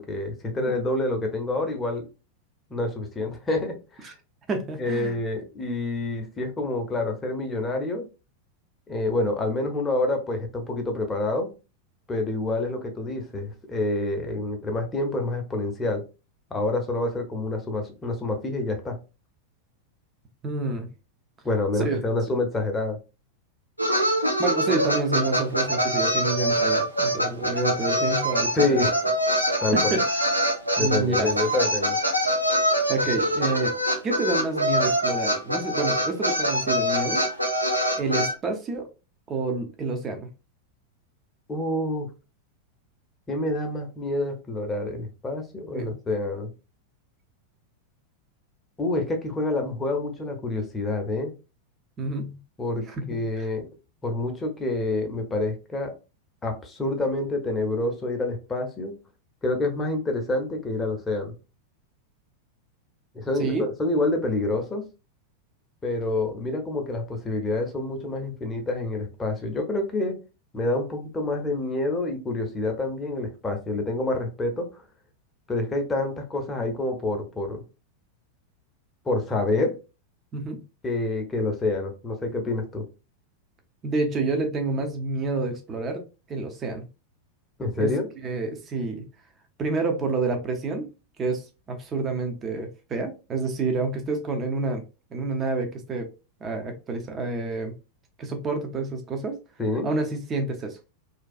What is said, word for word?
que si es tener el doble de lo que tengo ahora, igual no es suficiente. Eh, y si es como, claro, ser millonario, eh, bueno, al menos uno ahora pues está un poquito preparado, pero igual es lo que tú dices, eh, entre más tiempo es más exponencial. Ahora solo va a ser como una suma, una suma fija y ya está. Mm, Bueno, a menos que sea sí, una suma exagerada. bueno, sí, también si nos ofrecen que si cien millones allá. Entonces, olvídate del tiempo, ahorita Sí, ya. tal cual. Depende, Ya. depende, eso depende. Ok, eh, ¿qué te da más miedo explorar? No sé, bueno, esto depende si de miedo. ¿El espacio o el océano? Uh, ¿qué me da más miedo explorar, el espacio o el océano? Uh, es que aquí juega, la, juega mucho la curiosidad, ¿eh? Ujú. Porque por mucho que me parezca absurdamente tenebroso ir al espacio, creo que es más interesante que ir al océano. Y son, son- ¿Sí? son igual de peligrosos, pero mira como que las posibilidades son mucho más infinitas en el espacio. Yo creo que me da un poquito más de miedo y curiosidad también el espacio. Le tengo más respeto, pero es que hay tantas cosas ahí como por, por, por saber Ujú. que, que el océano. No sé qué opinas tú. De hecho, yo le tengo más miedo de explorar el océano. ¿En Es serio? que sí, primero por lo de la presión, que es absurdamente fea. Es decir, aunque estés con, en una, en una nave que esté actualizada, que soporte todas esas cosas, Sí. aún así sientes eso.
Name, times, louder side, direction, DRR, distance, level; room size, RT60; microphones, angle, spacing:
voice 1, 0.0-2.1 2.7-4.0 4.8-8.0 8.9-11.5 12.1-16.0 16.5-19.0 21.4-23.0 28.5-28.9 29.6-30.0 30.8-32.0 41.5-42.1 43.3-46.5 48.8-51.3 52.6-53.7 54.0-55.9 56.4-58.9 59.4-61.3 63.1-64.8 65.8-70.2 70.5-74.8 75.5-77.6 79.0-79.7 80.8-82.8 87.6-88.1 99.6-99.9, left 2 dB, 15° left, 4 dB, 0.7 m, -27 dB
voice 2, 4.5-5.2 20.4-20.9 21.8-22.0 24.4-28.8 29.7-30.0 30.8-31.3 32.9-33.7 34.0-37.3 38.0-38.9 39.3-40.3 45.7-46.0 52.0-52.4 52.9-53.0 53.4-53.5 63.4-63.7 80.3-80.6 83.8-86.0 86.3-86.9 87.8-88.0 88.2-89.0 89.6-90.9 91.2-94.8 95.1-96.1 96.4-97.7 98.2-99.4 99.8-100.8, right 3 dB, 25° right, 6 dB, 0.5 m, -28 dB
sound 1, 23.8-38.3, equal, 85° right, 0.5 m, -24 dB
2.6 x 2.2 x 2.4 m, 0.30 s
figure-of-eight pair, 90°, 0 cm